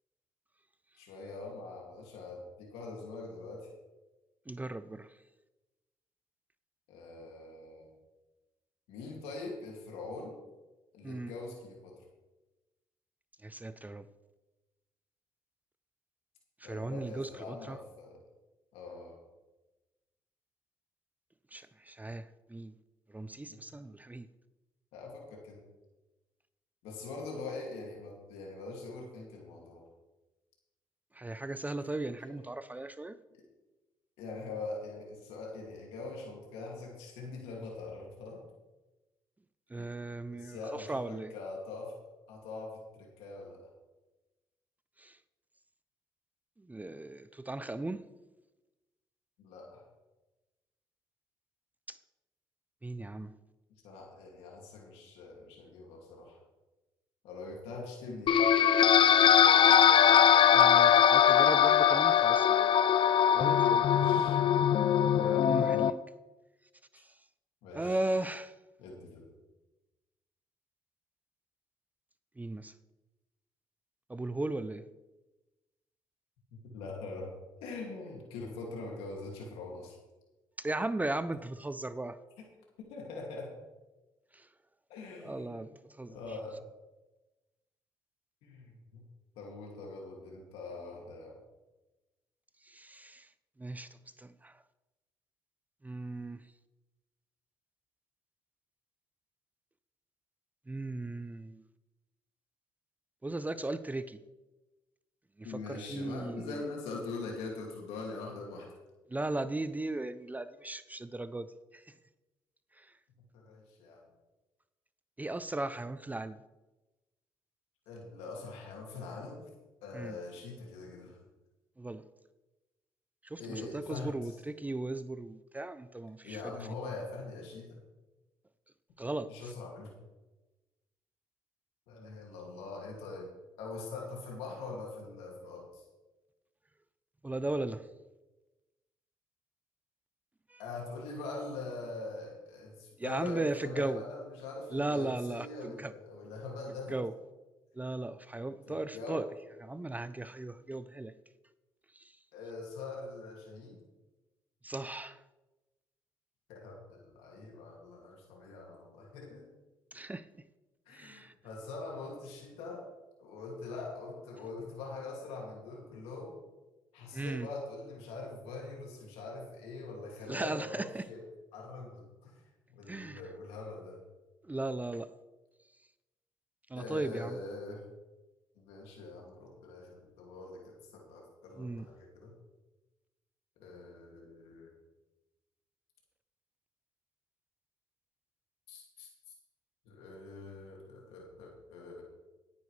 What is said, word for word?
شوية اه مع باشا، دي واحدة في دماغك دلوقتي. جرب جرب. آه... مين طيب الفرعون اللي امم اتجوز كليوباترا؟ يا ساتر يا رب. خلي فرعون اللي بالك، هي جوز أسئلة عامة كليوباترا. في اه مش مش عارف مين. رمسيس مثلا ولا مين؟ لا أفكر كده، بس برضه اللي هو إيه يعني ما يعني بلاش أوفر ثينك الموضوع. هي حاجة سهلة طيب، يعني حاجة متعرف عليها شوية. يعني هو يعني السؤال يعني إجابة مش منطقية، حاسسك تشتمني لما تعرفها. بس أم، يعني خفرع ولا أشوفك ايه؟ هتقف هتقع في التركاية ولا لأ. أه، توت عنخ آمون. لا، مين يا عم؟ بس أنا يعني حاسسك مش مش هتجيبها بصراحة، ولو جبتها هتشتمني يعني. أه، كنت قلت أجرب واحدة كمان بس غلط يبقى ماشي. أنا منحنيك. آه. ماشي ادي كده. مين مثلا؟ أبو الهول ولا ايه؟ لا غلط. كليوباترا ما اتجوزتش فرعون أصلا. يا عم يا عم انت بتهزر بقى. الله انت بتهزر. آه. طب قول، طب يلا اديني انت واحدة يا عم. ماشي طب استنى. مم. مم. بص هسألك سؤال تريكي، نفكر ماشي، ما زي فيه. ما انا سألته لك كده، انت بتردها لي واحدة بواحدة. لا لا دي دي يعني لا دي مش مش الدرجة دي. ماشي يا عم. ايه أسرع حيوان في العالم؟ الأسرع حيوان في العالم؟ مم. آه شيتا كده كده. غلط. شفت مش قلت إيه، لك اصبر فهد. وتريكي واصبر وبتاع، انت ما فيش يا فايدة عم هو فيك. يا فهد يا شيتا، غلط. مش أسرع منه. لا إله إلا الله، إيه طيب؟ أو استنى، طب في البحر ولا في ال... في الأرض؟ ولا ده ولا ده. آه، هتقول لي بقى ال... يا الطائرة عم في الجو. الحيوانات مش عارف لا لا لا الثديية في الجو. وال... والهبل في ده. الجو. لا لا في حيوان في طائر في الجو. طائر يا عم انا هاجي هجاوبها لك. آه، صقر شاهين. صح. يا ابن اللعيبة، والله أنا مش طبيعي والله. بس أنا لما قلت الشيتا وقلت لأ، قلت وقلت بقى حاجة أسرع من دول كلهم، حسيتك امم بقى تقول لي مش عارف فيروس مش عارف إيه ولا لا خلايا لا معرفش إيه بتتحرك بال... بال... بالهبل ده. لا لا لا انا طيب يا عم. آه... ماشي يا عم، ربنا يخليك. طب أقول لك، استنى أفكر لك في امم حاجة كده. آه... آه... آه... آه... آه...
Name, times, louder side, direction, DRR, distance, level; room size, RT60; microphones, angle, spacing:
voice 1, 1.0-3.7 6.9-7.9 8.9-10.4 10.9-11.9 16.6-18.2 18.7-19.2 23.5-23.6 24.9-25.6 26.8-29.8 33.3-33.4 34.2-38.4 39.7-39.9 40.3-41.9 42.3-43.6 49.4-49.8 53.8-56.4 57.2-58.5 60.8-60.9 63.8-64.4 67.6-68.2 68.8-69.2 76.5-77.3 77.6-80.0 82.8-83.5 84.9-85.7 86.1-86.6 88.4-89.0 89.4-91.4 105.4-108.6 113.3-114.0 117.9-119.5 119.8-121.2 123.4-124.3 126.2-127.8 129.3-129.9 131.9-133.3 133.6-135.8 140.6-147.1 148.7-149.2 152.3-153.8 156.5-159.4 160.9-162.9 163.2-166.3 166.9-171.2 171.5-172.4 172.7-174.0 176.7-177.8 178.6-182.3 183.6-184.7 188.7-189.1 189.9-192.0, left 3 dB, 90° left, -1 dB, 2.6 m, -43 dB
voice 2, 4.5-5.1 11.0-11.3 13.4-14.1 16.6-17.8 21.5-22.7 23.1-24.3 31.1-33.2 39.7-41.3 45.0-45.2 46.6-48.0 51.9-52.0 52.8-53.3 60.5-62.9 63.3-64.2 65.2-66.0 66.9-67.1 67.7-68.5 72.4-72.7 74.1-74.8 80.6-82.2 84.3-84.5 85.2-85.7 86.0-86.2 92.6-93.3 93.6-94.6 95.8-96.4 100.7-101.6 103.2-104.2 105.4-106.6 109.1-111.9 112.8-112.9 115.2-116.4 119.9-120.2 121.8-122.0 123.2-126.5 129.0-129.3 137.2-137.9 140.5-140.6 143.0-144.0 144.7-145.9 146.9-147.1 147.8-149.3 149.6-151.1 151.9-152.1 154.6-155.2 159.9-160.4 160.9-161.3 167.1-167.5 170.2-171.1 172.9-173.2 174.4-175.1 176.7-177.4 181.6-181.9, right 2 dB, 15° right, 13 dB, 0.7 m, -37 dB
sound 1, 58.3-65.9, left 9 dB, 60° left, 0.6 m, -22 dB
17.0 x 9.6 x 3.4 m, 1.1 s
supercardioid pair, 60°, 10 cm